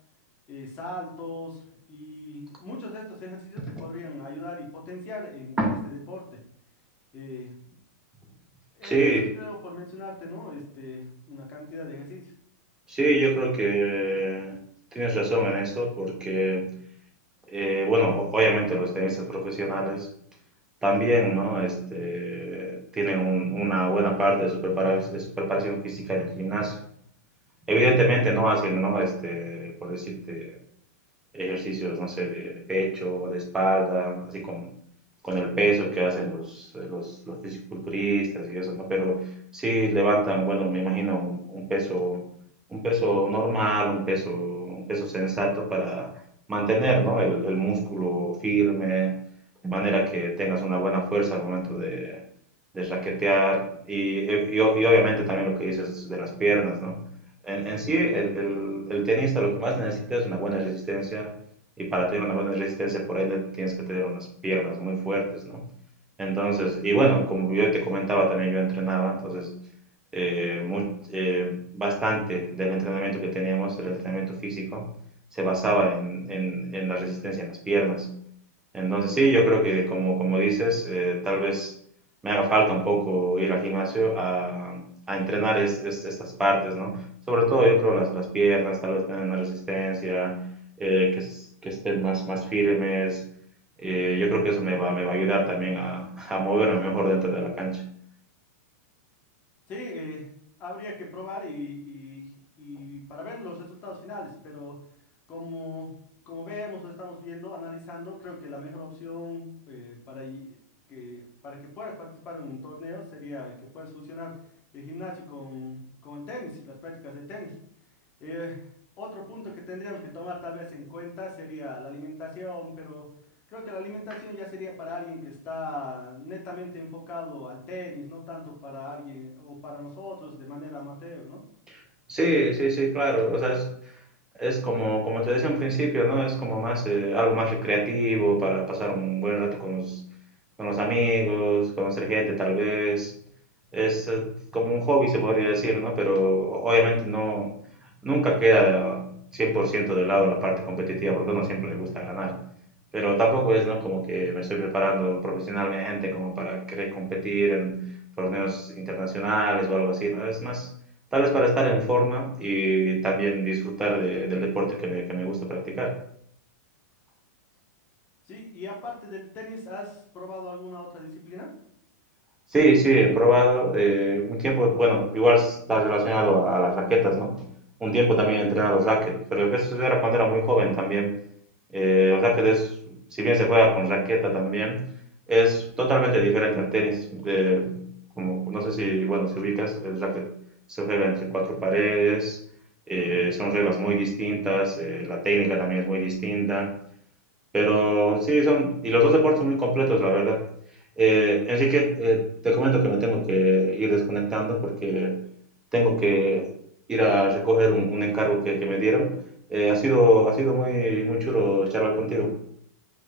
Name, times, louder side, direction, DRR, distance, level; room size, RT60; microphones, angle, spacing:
voice 1, 0.5-1.6 1.9-6.4 7.1-7.5 8.7-12.3 99.7-100.3 100.6-102.3 102.6-104.8 105.3-105.9 106.3-110.6 110.9-114.3 114.7-117.5 118.2-118.7 119.0-123.1 123.5-131.4 168.2-171.5, left 2 dB, 20° left, -2 dB, 1.0 m, -39 dB
voice 2, 8.8-9.2 12.9-14.6 14.9-16.7 17.5-20.1 20.8-26.8 27.7-30.5 31.3-34.7 35.2-42.2 42.7-46.1 46.5-49.1 49.6-52.2 52.7-57.0 57.4-61.3 61.8-65.6 66.2-69.5 70.1-74.9 75.3-78.1 78.7-81.7 82.2-87.0 87.3-90.5 90.8-93.2 93.8-97.8 131.7-131.8 132.1-133.7 134.4-140.0 140.6-143.1 143.7-144.3 144.5-147.5 148.0-149.0 149.3-152.4 152.9-157.8 158.2-160.7 161.1-165.9 172.5-177.4 177.8-181.2 181.7-184.8 185.3-187.8 188.2-190.3 190.7-192.4 192.9-196.7 197.5-200.4 201.0-205.2 205.7-206.5 206.9-209.2 209.5-212.3, right 1 dB, 5° right, 0 dB, 0.5 m, -24 dB
4.9 x 4.0 x 2.3 m, 0.64 s
supercardioid pair, 170°, 9 cm